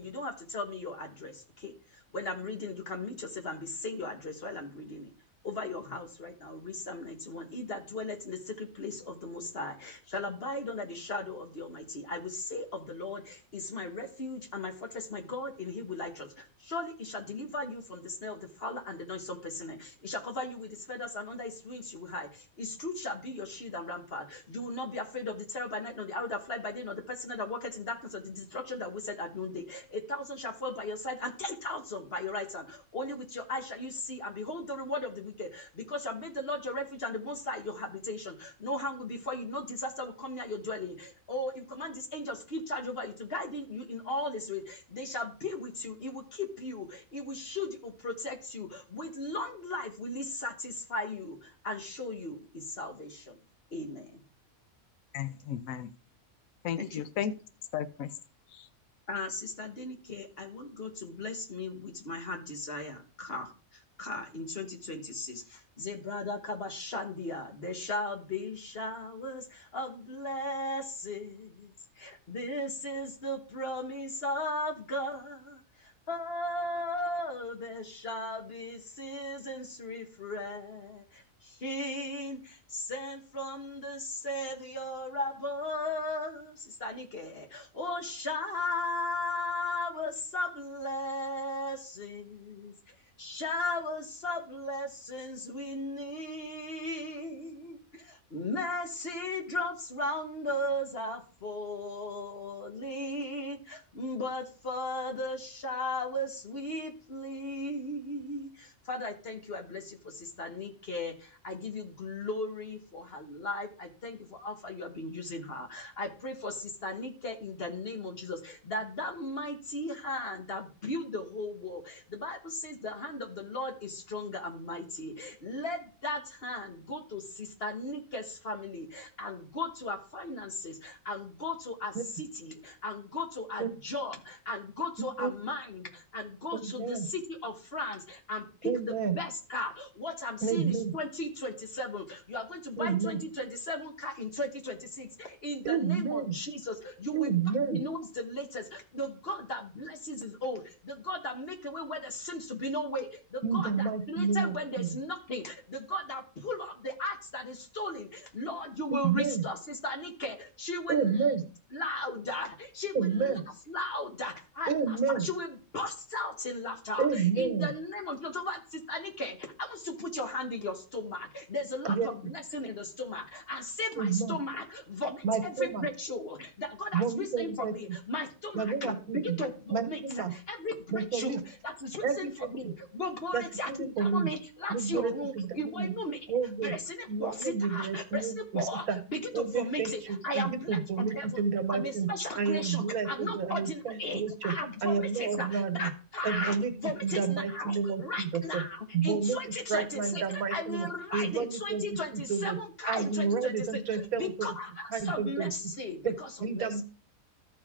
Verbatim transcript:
You don't have to tell me your address, okay? When I'm reading, you can mute yourself and be saying your address while I'm reading it. Over your house right now, read Psalm ninety-one. He that dwelleth in the secret place of the Most High shall abide under the shadow of the Almighty. I will say of the Lord is my refuge and my fortress, my God, in him will I trust. Surely he shall deliver you from the snare of the fowler and the noisome pestilence. He shall cover you with his feathers, and under his wings you will hide. His truth shall be your shield and rampart. You will not be afraid of the terror by night, nor the arrow that fly by day, nor the pestilence that walketh in darkness, or the destruction that wasteth at noonday. A thousand shall fall by your side, and ten thousand by your right hand. Only with your eyes shall you see and behold the reward of the wicked. Because you have made the Lord your refuge and the Most High your habitation. No harm will befall you, no disaster will come near your dwelling. Oh, you command these angels, keep charge over you, to guide you in all his ways. They shall be with you. He will keep you. He will shield you, will protect you. With long life will he satisfy you and show you his salvation. Amen. Amen. Thank, Thank you. you. Thank you, Sister Chris. Uh, Sister Denike, I want God to bless me with my heart desire car. Car in twenty twenty-six. Zebrada Kabashandia, there shall be showers of blessings. This is the promise of God. Oh, there shall be seasons refreshing, sent from the Savior above. Sister Nike, oh, showers of blessings. Showers of blessings we need. Mercy drops round us are falling, but for the showers we plead. Father, I thank you. I bless you for Sister Nike. I give you glory for her life. I thank you for how far you have been using her. I pray for Sister Nike in the name of Jesus, that that mighty hand that built the whole world. The Bible says the hand of the Lord is stronger and mighty. Let that hand go to Sister Nike's family and go to her finances and go to her city and go to her job and go to her mind and go to the city of France and pick the best car. What I'm saying is twenty twenty-seven. You are going to buy twenty twenty-seven car in twenty twenty-six. In the name of Jesus, you will buy, you know, it's the latest. The God that blesses is old. The God that makes a way where there seems to be no way. The God that created when there's nothing. The God that pull up the axe that is stolen. Lord, you will restore Sister Nike. She will laugh louder. She will laugh louder. And laughter, she will burst out in laughter. In the name of Jesus, Sister Nike, I want you to put your hand in your stomach. There's a lot yes. of blessing in the stomach. And say, my yes. stomach, vomit my every stomach. breakthrough that God has risen for me. My stomach, begin to vomit every breakthrough that is risen for me. Go for it, I can tell me, let's you remove. You won't know me. President Bossita, President Boss, begin to vomit it. I am blessed from heaven. I'm a special creation. I'm not ordinary. I am vomited now. Vomit it now. Right now. In twenty twenty-six, I will ride in twenty twenty-seven, in twenty twenty-six, because of mercy, because of mercy.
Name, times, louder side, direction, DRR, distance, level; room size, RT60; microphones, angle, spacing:
voice 1, 0.0-5.1 5.4-53.4 53.7-54.2 56.8-57.0 59.1-161.3 161.7-163.4 163.7-186.2 186.6-191.4 191.7-206.7, left 2 dB, 45° left, 4 dB, 1.6 m, -37 dB
voice 2, 55.1-55.9 56.6-57.3 57.7-58.1 58.5-58.7, left 9 dB, 75° left, 13 dB, 1.1 m, -34 dB
voice 3, 136.6-137.1 138.6-139.2 140.4-140.9 142.8-143.2 145.6-146.4 147.1-147.8 153.4-155.0 159.0-159.4 160.9-161.4 162.9-163.4 164.7-165.3 167.0-167.7 171.8-172.1 174.0-174.4 175.2-175.9 176.9-177.7 178.5-179.4 179.7-180.3 180.9-181.4 182.0-182.7 183.3-184.3 184.7-186.0 186.3-186.8 187.1-189.0 189.3-194.5 194.8-195.9 196.2-198.6 198.9-199.4 199.7-202.6 202.9-204.5 204.9-205.5 206.0-206.1 206.4-206.8, right 6 dB, 90° right, 10 dB, 1.5 m, -30 dB
13.5 x 4.8 x 3.6 m, 0.37 s
omnidirectional pair, 1.5 m